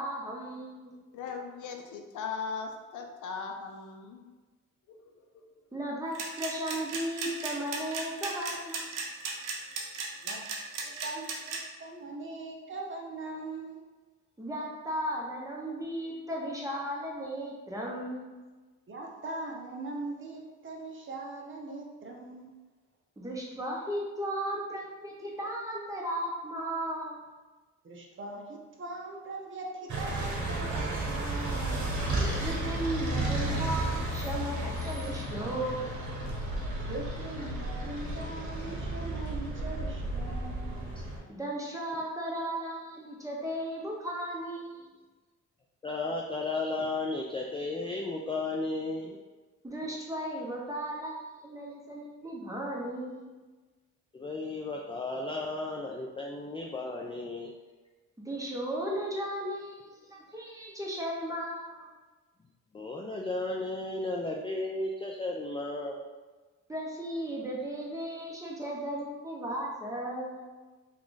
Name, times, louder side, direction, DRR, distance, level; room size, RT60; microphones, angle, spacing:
voice 1, 0.0-0.9 5.7-9.0 14.4-18.4 23.2-27.3 32.4-36.0 41.3-44.9 49.6-53.3 58.2-61.9 66.7-70.5, right 1 dB, 10° right, -3 dB, 1.0 m, -35 dB
voice 2, 0.9-4.2 4.9-5.5, left 5 dB, 75° left, 3 dB, 0.6 m, -39 dB
sound 1, 6.1-11.6, right 5 dB, 85° right, 0.6 m, -35 dB
voice 3, 10.2-13.8 18.9-22.6 27.8-31.8 36.8-40.9, right 2 dB, 40° right, 0 dB, 0.7 m, -41 dB
sound 2, 29.9-41.2, right 1 dB, 65° right, 1.0 m, -33 dB
voice 4, 45.8-49.2 54.1-57.5 62.7-66.0, left 2 dB, 15° left, 0 dB, 0.4 m, -34 dB
2.9 x 2.4 x 3.9 m, 1.3 s
supercardioid pair, 65°, 31 cm